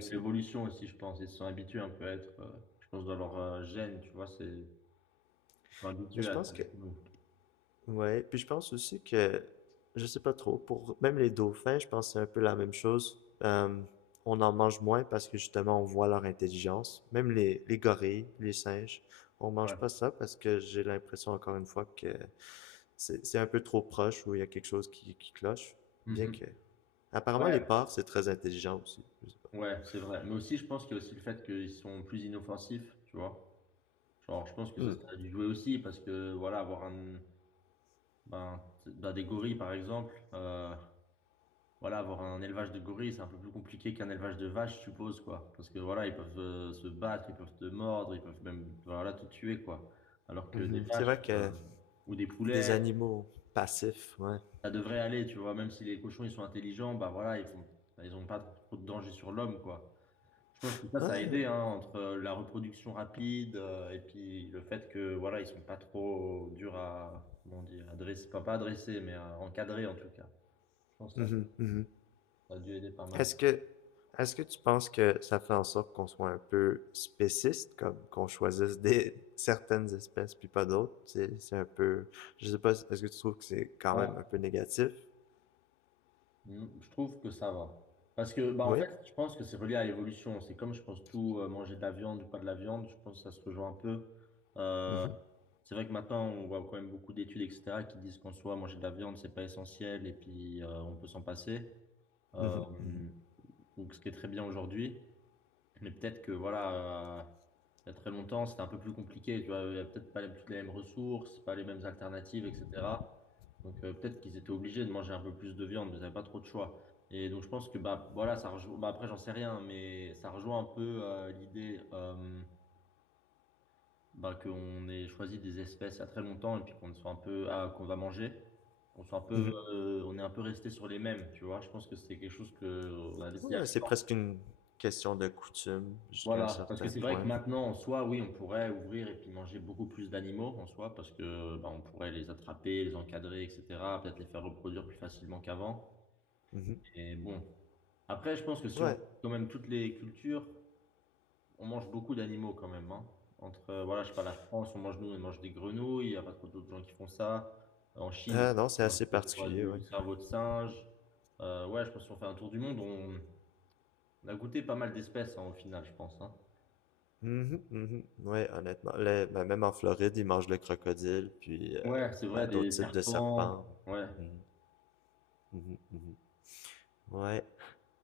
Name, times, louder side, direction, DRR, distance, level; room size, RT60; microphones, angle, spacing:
voice 1, 0.0-2.6 2.9-4.7 5.8-7.0 19.6-19.8 26.1-26.4 27.4-27.7 29.5-33.4 34.3-37.2 38.3-40.9 41.8-49.8 50.3-51.6 52.1-52.8 54.6-57.7 58.0-59.8 60.6-70.3 71.0-71.3 72.5-73.3 83.9-84.1 86.4-87.7 88.2-94.1 94.5-95.1 95.7-101.7 102.3-103.1 103.4-105.0 105.8-107.3 107.9-113.1 113.6-116.8 117.1-122.5 124.1-128.4 128.9-133.9 136.2-145.8 146.9-147.5 148.1-148.9 149.2-150.5 151.6-153.1 153.4-157.5 157.9-158.5 158.8-160.8 161.4-163.2 164.2-166.3 171.8-173.6 173.9-174.2, left 4 dB, 5° left, 2 dB, 0.9 m, -40 dB
voice 2, 6.1-6.7 7.9-9.5 9.9-13.1 13.4-13.9 14.3-25.7 26.1-26.3 27.1-29.0 29.2-29.3 34.8-35.0 50.5-51.5 52.5-53.2 53.5-54.4 60.6-61.4 71.2-71.9 73.1-73.6 74.1-79.1 79.4-84.9 88.6-88.9 94.9-95.1 102.4-103.0 112.8-112.9 113.7-113.8 129.3-129.5 133.4-134.5 134.8-136.5 136.8-137.3 146.5-146.8 148.8-149.0 158.3-159.8 167.2-171.9 172.3-173.6 174.2-174.4 175.5-176.2 176.5-176.8 177.1-177.7, left 16 dB, 70° left, 15 dB, 0.6 m, -34 dB
21.0 x 19.5 x 6.6 m, 1.0 s
hypercardioid pair, 135°, 38 cm